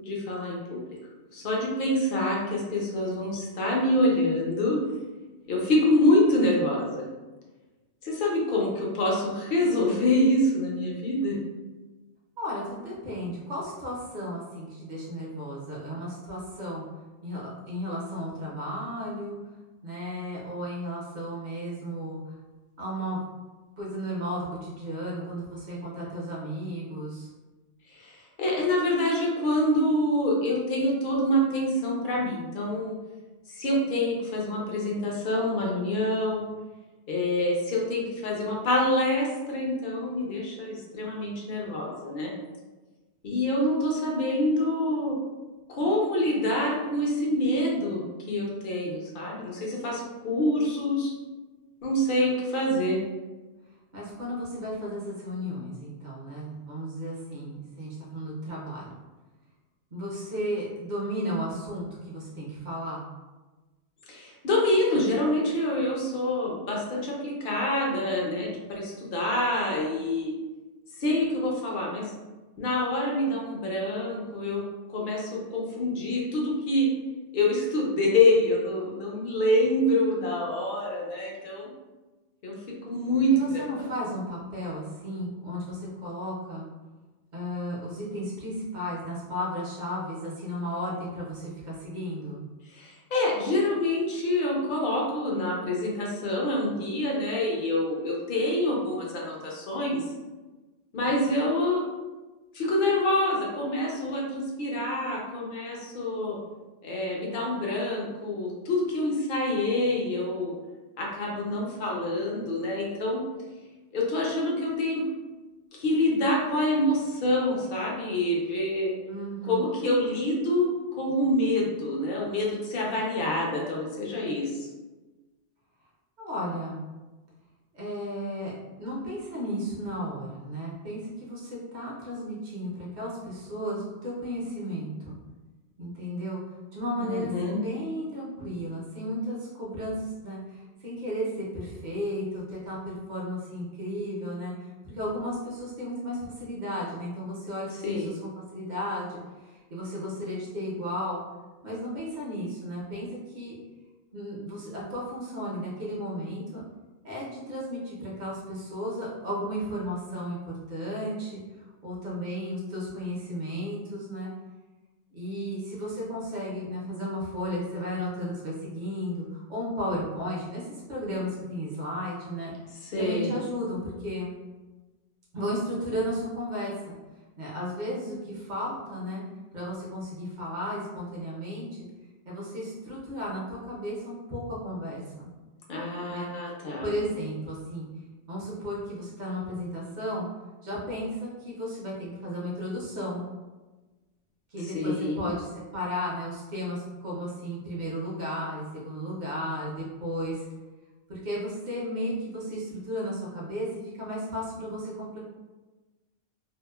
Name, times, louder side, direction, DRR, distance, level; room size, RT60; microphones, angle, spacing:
voice 1, 0.1-0.8 1.3-4.8 5.5-7.1 8.0-11.4 27.9-33.0 33.5-36.5 37.1-42.3 43.2-45.2 45.7-51.1 51.8-53.0 64.1-70.3 71.0-72.1 72.6-74.6 74.9-76.9 77.3-81.7 82.4-82.5 82.9-83.6 92.7-100.0 100.9-101.8 102.5-106.4 106.8-110.5 111.0-113.2 113.9-115.0 115.7-118.9 119.5-124.7 137.0-137.6 147.8-148.1 172.8-173.3 185.7-186.9 194.6-195.2, left 1 dB, 55° left, -2 dB, 0.6 m, -26 dB
voice 2, 12.4-16.8 17.2-19.4 19.8-22.3 22.8-23.2 23.8-27.3 53.9-58.9 59.9-63.0 83.3-86.7 87.3-92.4 119.1-119.7 126.2-126.8 127.7-135.2 135.8-136.4 136.7-144.5 144.8-151.2 151.6-153.6 154.1-156.6 157.0-161.4 161.8-164.3 165.1-172.5 173.0-174.3 175.3-177.0 177.4-179.2 179.5-181.9 182.3-185.3 186.1-186.3 186.8-187.9 188.3-190.3 190.6-193.3 194.5-200.5 201.1-205.2, equal, 50° right, -5 dB, 0.7 m, -34 dB
2.9 x 2.0 x 2.2 m, 1.2 s
omnidirectional pair, 1.3 m